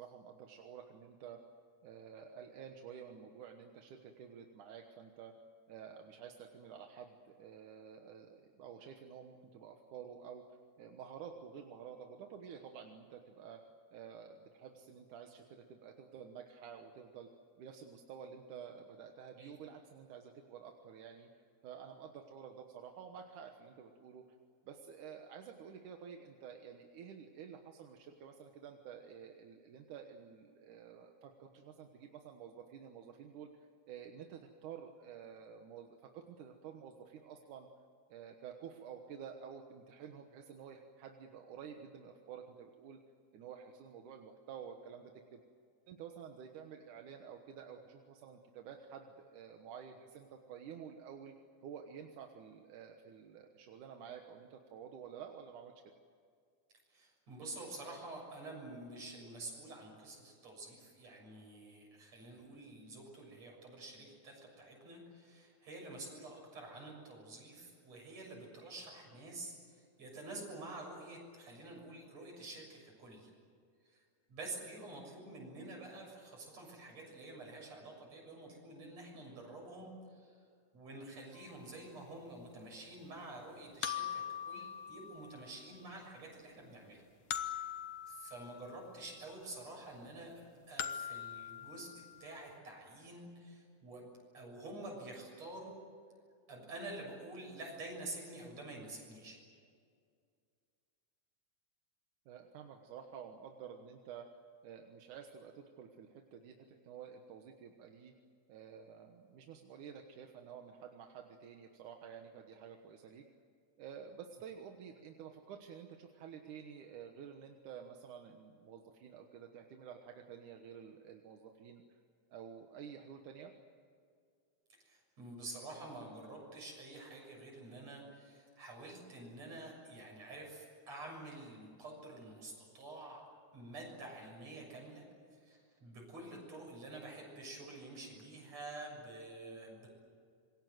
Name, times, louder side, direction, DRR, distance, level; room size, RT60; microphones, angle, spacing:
voice 1, 0.0-1.4 1.8-5.3 5.7-10.4 10.8-13.6 13.9-17.3 17.6-21.3 21.6-24.2 24.6-33.5 33.9-37.7 38.1-43.0 43.3-45.4 45.9-51.3 51.6-55.7 102.3-104.3 104.6-108.1 108.5-113.2 113.8-122.0 122.3-123.5, right 7 dB, 85° right, 4 dB, 2.8 m, -51 dB
voice 2, 56.9-73.3 73.9-74.0 74.3-80.4 80.7-87.0 88.1-91.9 92.2-94.1 94.3-95.8 96.5-99.4 124.8-133.2 133.5-135.0 135.3-139.9, right 2 dB, 60° right, 0 dB, 8.1 m, -49 dB
sound 1, 81.4-81.5 83.8-85.7 87.3-89.0 90.8-92.2, left 9 dB, 80° left, 2.6 m, -42 dB
26.5 x 23.0 x 7.9 m, 2.2 s
omnidirectional pair, 3.5 m